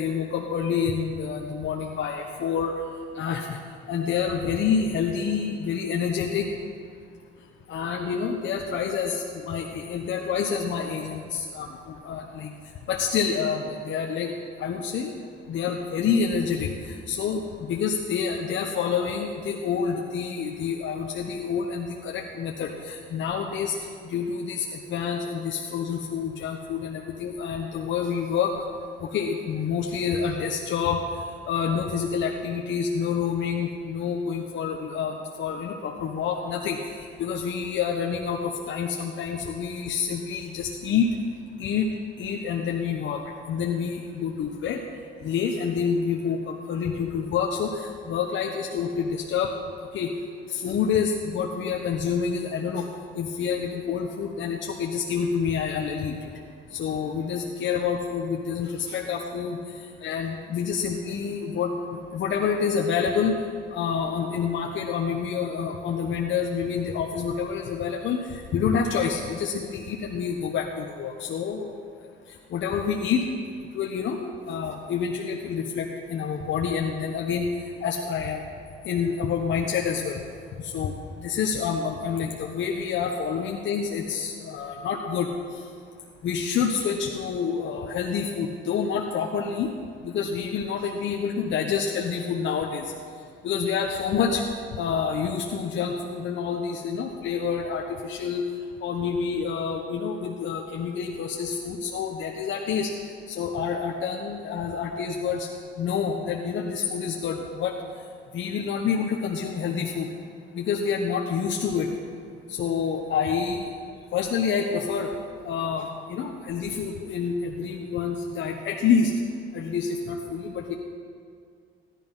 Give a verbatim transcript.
They woke up early in the, in the morning by four, and, and they are very healthy, very energetic, and you know they are twice as my they are twice as my agents. Um, uh, like, but still, uh, they are like I would say they are very energetic. So because they they are following the old the the I would say the old and the correct method. Nowadays, due to this advance and this frozen food, junk food, and everything, and the way we work, okay, mostly a desk job. Uh, no physical activities, no roaming, no going for uh, for you know proper walk, nothing, because we are running out of time sometimes. So we simply just eat, eat, eat, and then we walk, and then we go to bed late, and then we woke up early due to work. So work life is totally disturbed. Okay, food is what we are consuming. Is I don't know if we are getting cold food, then it's okay. Just give it to me. I, I'll eat it. So we doesn't care about food, we doesn't respect our food, and we just simply what whatever it is available uh, on, in the market, or maybe uh, on the vendors, maybe in the office, whatever is available, we don't have choice. We just simply eat and we go back to the work. So whatever we eat, it will you know uh, eventually it will reflect in our body, and then again as prior in our mindset as well. So this is um, I'm like the way we are following things. It's uh, not good. We should switch to uh, healthy food, though not properly, because we will not be able to digest healthy food nowadays, because we are so much uh, used to junk food and all these you know flavored, artificial, or maybe uh, you know with uh, chemically processed food. So that is our taste. So our, our tongue, uh, our taste buds know that you know this food is good, but we will not be able to consume healthy food because we are not used to it. So I personally I prefer uh, you know healthy food in everyone's diet, at least at least if not fully, but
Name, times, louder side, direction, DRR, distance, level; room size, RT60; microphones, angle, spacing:
voice 1, 0.0-2.7 3.1-3.6 3.9-6.5 7.7-12.5 12.9-14.3 14.6-15.1 15.5-16.7 17.1-23.7 24.1-28.5 29.0-31.0 31.5-36.8 37.2-41.1 41.6-41.9 42.2-44.8 45.2-49.5 49.9-50.1 50.5-52.9 53.1-56.1 56.7-59.6 60.0-61.7 62.1-63.4 63.7-71.7 72.5-73.2 73.7-74.2 74.5-77.5 77.8-78.4 78.8-80.2 80.6-80.9 81.2-85.3 86.2-89.7 90.0-92.9 93.4-94.4 94.7-98.4 98.8-102.9 103.3-105.5 105.8-107.8 108.3-110.1 110.5-111.9 112.5-113.6 114.1-115.1 115.4-119.1 119.5-120.7, left 6 dB, 70° left, 1 dB, 1.1 m, -28 dB
16.0 x 11.5 x 5.6 m, 2.2 s
cardioid pair, 90°, 20 cm